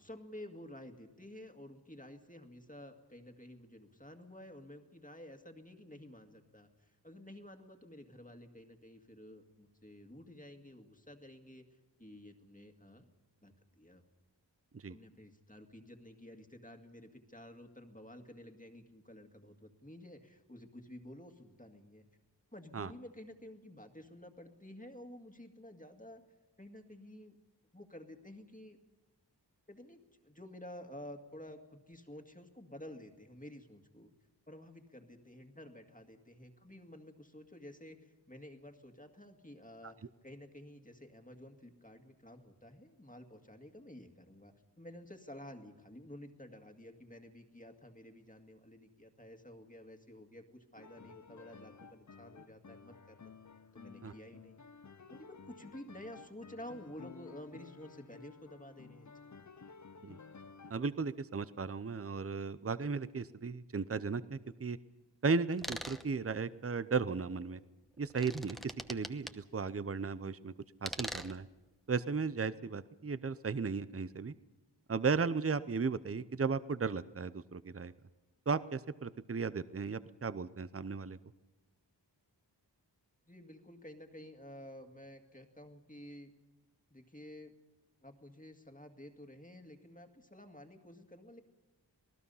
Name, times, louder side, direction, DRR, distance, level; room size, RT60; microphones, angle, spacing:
voice 1, 0.0-11.6 12.0-13.1 13.4-14.0 14.9-22.0 22.5-26.2 26.6-27.4 27.7-28.8 29.7-34.1 34.5-53.4 53.7-54.6 55.1-59.2 83.3-86.3 86.9-87.6 88.0-91.4, left 1 dB, 20° left, 5 dB, 2.0 m, -52 dB
sound 1, 50.8-60.7, left 5 dB, 40° left, 0.6 m, -54 dB
voice 2, 60.7-64.8 65.2-67.6 68.0-70.5 70.8-71.5 71.9-74.3 74.9-77.9 78.5-81.2, right 5 dB, 35° right, 15 dB, 0.7 m, -35 dB
sound 2, 65.6-66.0 67.9-69.3 70.8-71.4, equal, ahead, 1.0 m, -42 dB
27.0 x 19.0 x 5.6 m, 1.1 s
wide cardioid pair, 45°, 43 cm